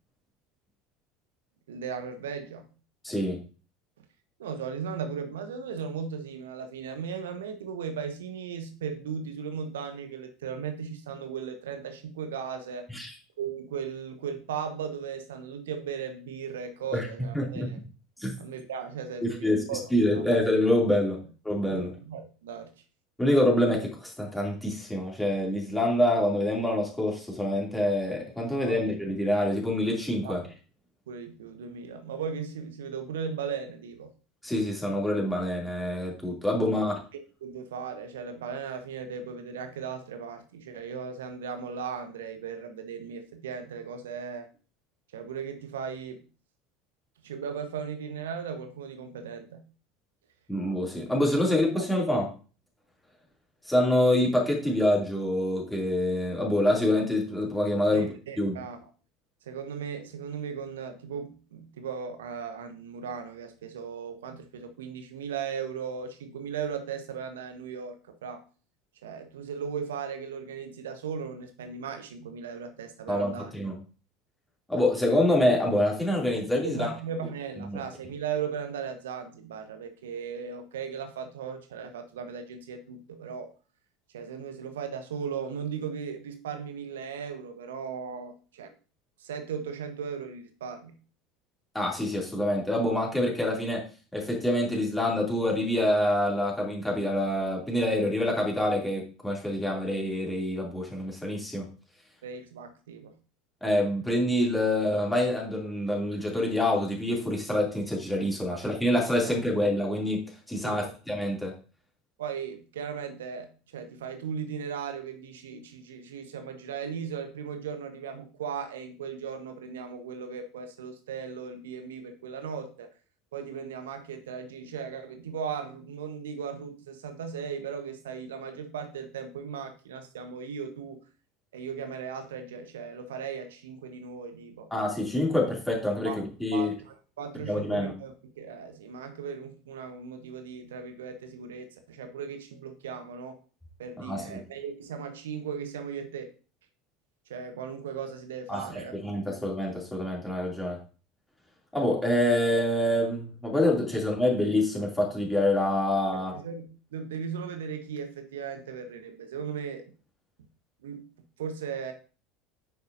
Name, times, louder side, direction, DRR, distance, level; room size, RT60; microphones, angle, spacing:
voice 1, 1.7-2.7 4.0-4.1 4.4-12.9 13.4-17.8 18.4-20.3 21.7-22.7 28.6-28.8 30.2-30.5 31.1-34.1 36.8-36.9 37.4-44.5 45.1-46.3 47.2-49.7 51.8-51.9 57.9-58.9 59.4-68.4 69.0-73.5 76.3-83.5 84.1-88.7 89.2-91.0 102.2-103.2 108.5-108.6 110.6-110.9 112.2-122.9 123.3-131.0 131.5-134.7 136.0-136.2 136.5-143.4 143.8-146.3 147.3-149.4 156.1-159.9 160.4-160.5 160.8-161.1 161.4-161.9, right 6 dB, 70° right, 8 dB, 1.2 m, -37 dB
voice 2, 3.0-3.4 12.9-13.1 16.9-17.1 17.3-17.7 18.2-18.3 19.2-21.2 21.4-21.9 23.2-30.4 34.4-37.0 50.5-52.3 53.7-58.1 58.4-58.5 73.1-73.8 74.7-76.9 77.7-77.8 91.7-93.8 94.1-101.7 103.6-111.5 134.7-136.7 137.5-137.9 144.0-144.4 148.5-150.8 151.7-156.3, left 1 dB, 5° left, -2 dB, 2.8 m, -26 dB
9.4 x 6.8 x 2.7 m, 0.37 s
figure-of-eight pair, 70°, 0 cm